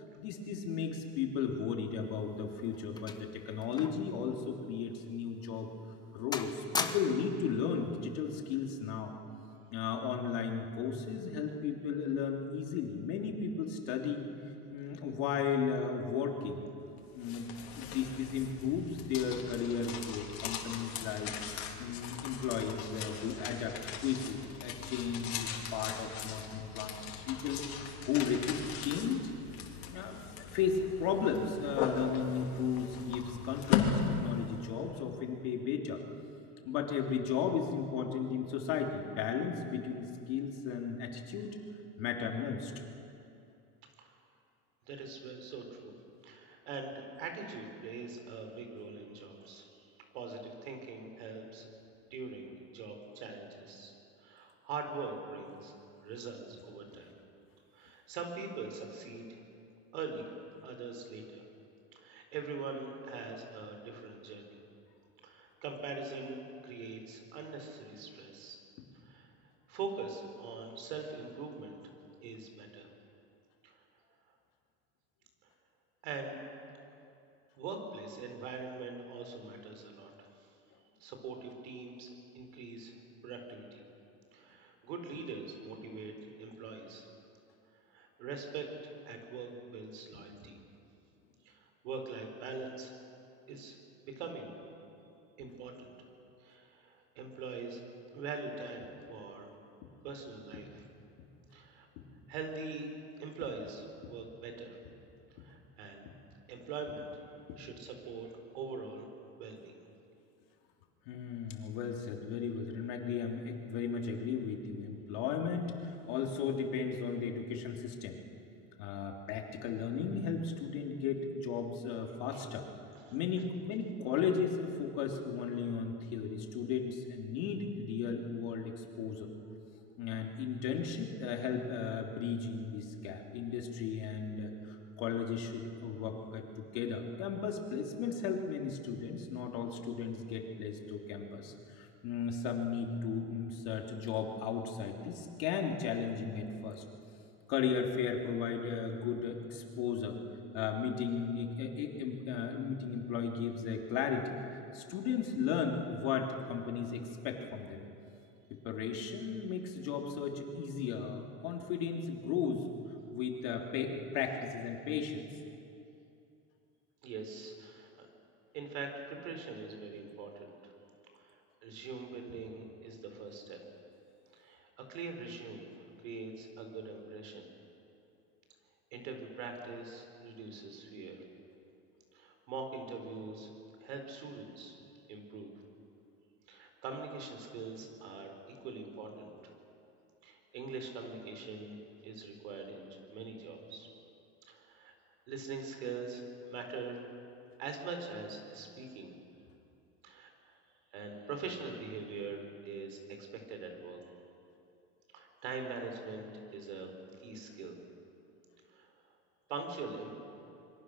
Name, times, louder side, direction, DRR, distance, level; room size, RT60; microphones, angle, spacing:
voice 1, 0.2-5.7 6.1-9.1 9.7-14.3 14.7-16.7 17.1-21.3 21.8-27.0 27.3-29.3 29.9-36.0 36.6-41.6 42.0-42.7 56.9-57.0 68.8-68.9 99.8-99.9 102.0-102.1 104.0-104.1 105.4-105.5 107.5-107.6 111.1-118.2 118.8-122.7 123.1-129.3 130.0-146.8 147.5-150.2 150.5-154.4 154.7-157.9 158.5-162.6 163.1-165.3, left 6 dB, 65° left, 1 dB, 3.2 m, -35 dB
sound 1, 2.0-4.1 4.4-4.6 5.2-5.4 5.8-6.1 6.3-7.4 8.4-8.6, left 4 dB, 15° left, 1.1 m, -39 dB
sound 2, 17.0-35.0, left 7 dB, 80° left, 3.3 m, -38 dB
voice 2, 44.9-45.9 46.2-51.7 52.0-53.9 54.2-57.1 57.7-59.4 59.9-60.3 60.6-61.4 61.9-64.6 65.2-68.6 68.9-69.3 69.7-71.9 72.2-72.9 73.6-73.8 76.0-76.4 77.5-80.3 81.0-82.1 82.3-83.8 84.3-87.1 87.9-90.6 91.4-92.9 93.5-93.8 94.1-94.5 95.4-95.9 96.4-97.8 98.1-99.5 100.0-100.8 101.5-101.9 102.3-102.9 103.2-104.8 105.3-106.1 106.5-107.2 107.6-109.1 109.4-109.9 122.3-122.4 122.9-123.2 167.0-168.1 168.5-170.7 171.1-173.6 174.3-177.4 178.9-181.2 182.1-183.5 183.8-184.8 185.1-185.5 186.5-189.5 190.2-193.9 194.5-194.9 195.3-197.0 197.6-199.2 200.0-200.3 200.9-204.0 205.1-206.9 207.2-207.8 208.7-208.9 209.5-210.1, right 4 dB, 80° right, 5 dB, 4.5 m, -43 dB
26.5 x 22.5 x 6.5 m, 2.7 s
supercardioid pair, 140°, 31 cm